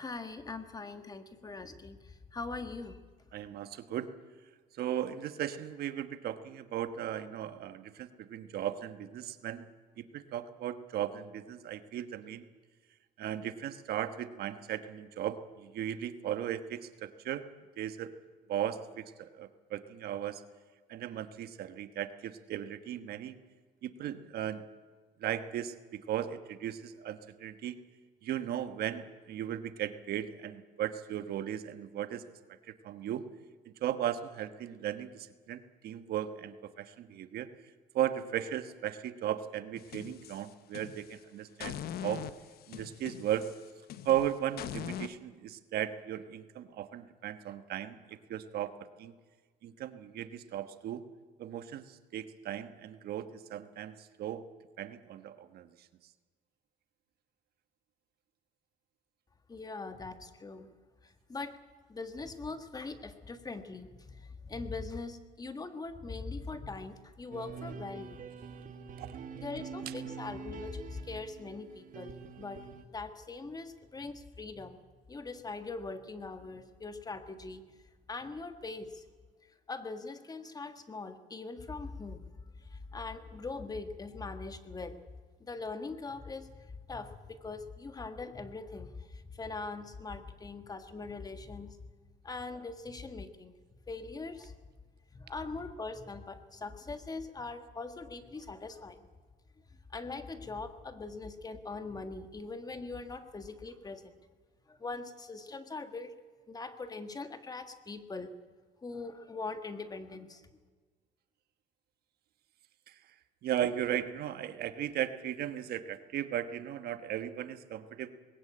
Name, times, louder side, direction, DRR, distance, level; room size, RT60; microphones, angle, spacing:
voice 1, 0.0-2.0 2.3-3.0 59.5-60.7 61.3-61.6 61.9-64.1 64.4-68.2 69.4-72.6 72.9-74.8 75.1-77.6 78.1-79.0 79.7-82.2 82.9-85.0 85.4-91.7 92.2-93.5 93.9-94.5 95.1-99.0 99.9-104.1 104.7-106.1 106.5-108.3 108.8-110.4, left 3 dB, 20° left, 9 dB, 1.6 m, -41 dB
voice 2, 3.3-4.1 4.8-9.6 10.0-12.4 13.2-17.4 17.8-18.1 18.5-20.4 20.9-23.3 23.8-24.6 25.2-27.8 28.2-32.2 32.7-33.2 33.7-37.5 37.9-42.3 42.7-43.5 44.0-48.7 49.0-49.1 49.6-51.0 51.4-54.4 54.8-55.7 69.0-69.2 69.8-69.9 112.9-113.0 113.4-118.1, right 11 dB, 70° right, 10 dB, 1.3 m, -36 dB
sound 1, 39.8-41.2 41.6-45.1, left 10 dB, 65° left, 1.0 m, -42 dB
sound 2, 67.3-72.8, right 6 dB, 50° right, 1.9 m, -45 dB
20.0 x 17.0 x 8.7 m, 1.4 s
cardioid pair, 110°, 17 cm